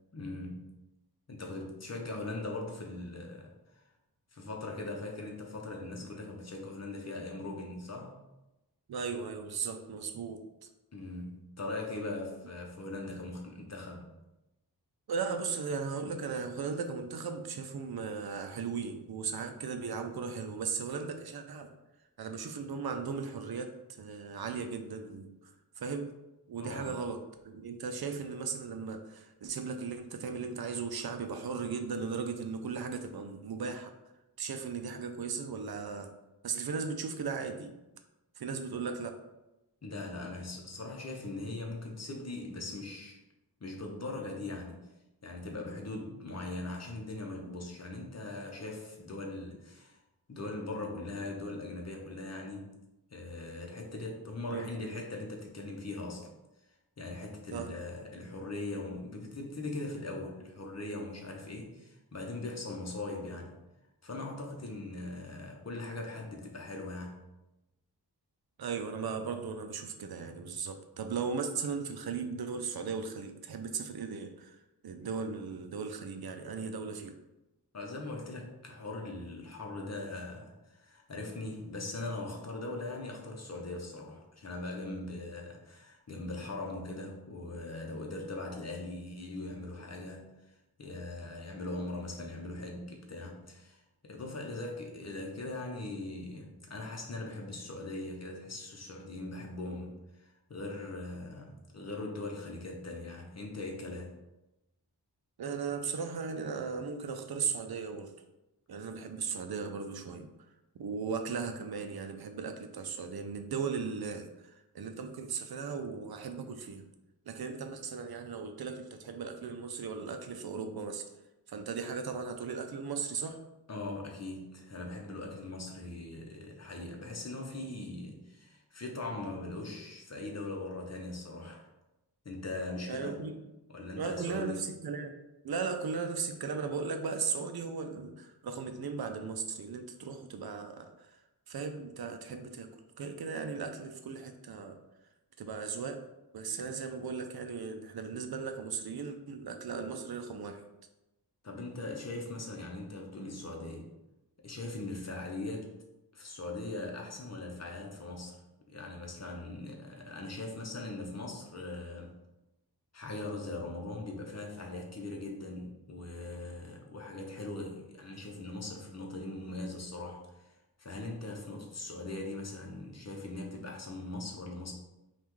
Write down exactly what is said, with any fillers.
امم انت كنت بتشجع هولندا برضه في ال... في فترة كده، فاكر انت الفترة اللي الناس كلها كانت بتشجع هولندا فيها ايام روبن، صح؟ ايوه ايوه بالظبط مظبوط. امم انت رأيك ايه بقى في في هولندا كمنتخب؟ لا بص يعني هقول لك، انا هولندا كمنتخب شايفهم آه، حلوين وساعات كده بيلعبوا كرة حلوة، بس هولندا كشعب انا بشوف ان هم عندهم الحريات آه، عالية جدا، فاهم؟ ودي حاجة اه. غلط. انت شايف ان مثلا لما تسيب لك اللي انت تعمل اللي انت عايزه والشعب يبقى حر جدا لدرجة ان كل حاجة تبقى مباحة، انت شايف ان دي حاجة كويسة ولا؟ اصل في ناس بتشوف كده عادي، في ناس بتقول لك لا. لا لا، انا الصراحه شايف ان هي ممكن تسيب دي، بس مش مش بالدرجه دي يعني. يعني تبقى بحدود معينه عشان الدنيا ما تبصش. يعني انت شايف دول دول بره كلها، الدول الاجنبيه كلها يعني، آه، الحته دي هم رايحين اه للحته اللي انت بتتكلم فيها اصلا. يعني حته ال- اه الحريه، بتبتدي كده في الاول الحريه ومش عارف ايه، بعدين بيحصل مصايب يعني. فانا اعتقد ان آه، كل حاجه بحد بتبقى حلوه يعني. ايوه، انا ما برضو انا بشوف كده يعني بالظبط. طب لو مثلا في الخليج، دول السعوديه والخليج، تحب تسافر ايه ده؟ الدول دول الخليج يعني انهي دوله فيهم؟ زي ما قلت لك حوار الحر ده عرفني، بس انا لو اختار دولة يعني اختار السعودية الصراحة، عشان ابقى جنب جنب الحرم وكده. ولو قدرت ابعت لاهلي يجوا يعملوا حاجة، يا- يعملوا عمرة مثلا، يعملوا حج بتاع. اضافة الى ذلك الى كده يعني، انا حاسس ان انا بحب السعودية كده، تحس السعوديين بحبهم غير غير الدول الخليجية التانية. يعني انت ايه الكلام؟ انا بصراحه يعني انا ممكن اختار السعوديه برضو، يعني انا بحب السعوديه برضو شويه، واكلها كمان يعني بحب الاكل بتاع السعوديه، من الدول اللي, اللي انت ممكن تسافرها واحب اكل فيها. لكن انت مثلا يعني لو قلت لك انت تحب الاكل المصري ولا الاكل في اوروبا مثلا، فانت دي حاجه طبعا هتقولي الاكل المصري، صح؟ اه اكيد، انا بحب الاكل المصري الحقيقه. بحس ان هو في في طعم ما بلوش في اي دوله بره تانية الصراحه. انت مش يعني كده؟ كل ولا انت ما كلنا نفس سعودي؟ الكلام. لا لا، كلنا نفس الكلام. انا بقول لك بقى السعودي هو ال- رقم اتنين بعد المصري، اللي انت تروح وتبقى فاهم انت تحب تاكل كده كده يعني. الاكل في كل حتة بتبقى اذواق، بس انا زي ما بقول لك يعني احنا بالنسبة لنا كمصريين الاكل المصري رقم واحد. طب انت شايف مثلا، يعني انت بتقولي السعوديه، شايف ان الفعاليات في السعوديه احسن ولا الفعاليات في مصر؟ يعني مثلا آه، انا شايف مثلا ان في مصر آه، حاجة زي رمضان بيبقى فيها فعاليات كبيرة جدا و... وحاجات حلوة. يعني أنا شايف إن مصر في النقطة دي مميزة الصراحة. فهل أنت في نقطة السعودية دي مثلا شايف إن هي بتبقى أحسن من مصر ولا مصر؟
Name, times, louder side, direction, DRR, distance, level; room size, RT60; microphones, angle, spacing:
voice 1, 0.1-0.7 1.3-3.8 4.3-8.1 10.9-14.1 26.6-27.0 39.8-43.2 43.6-44.8 45.2-50.0 50.3-52.7 53.1-56.3 57.0-63.6 64.0-67.3 77.7-104.2 123.7-131.7 132.2-133.3 133.7-134.6 151.4-153.9 154.4-155.7 156.1-158.4 158.7-162.2 162.9-170.5 170.8-174.7, left 2 dB, 40° left, 1 dB, 0.8 m, -40 dB
voice 2, 8.9-10.7 15.1-21.7 22.2-25.3 25.8-26.1 26.5-27.2 27.4-33.9 34.4-36.1 36.4-37.7 38.4-39.2 54.4-54.9 57.5-57.8 68.6-74.6 74.8-77.2 105.4-108.1 108.7-110.3 110.8-116.9 117.3-121.0 121.5-123.4 132.9-133.4 134.0-135.2 135.4-141.2 141.5-142.7 143.0-144.8 145.4-146.0 146.3-150.6, right 5 dB, 70° right, 6 dB, 0.5 m, -37 dB
5.4 x 2.4 x 3.1 m, 0.97 s
wide cardioid pair, 100°, 40 cm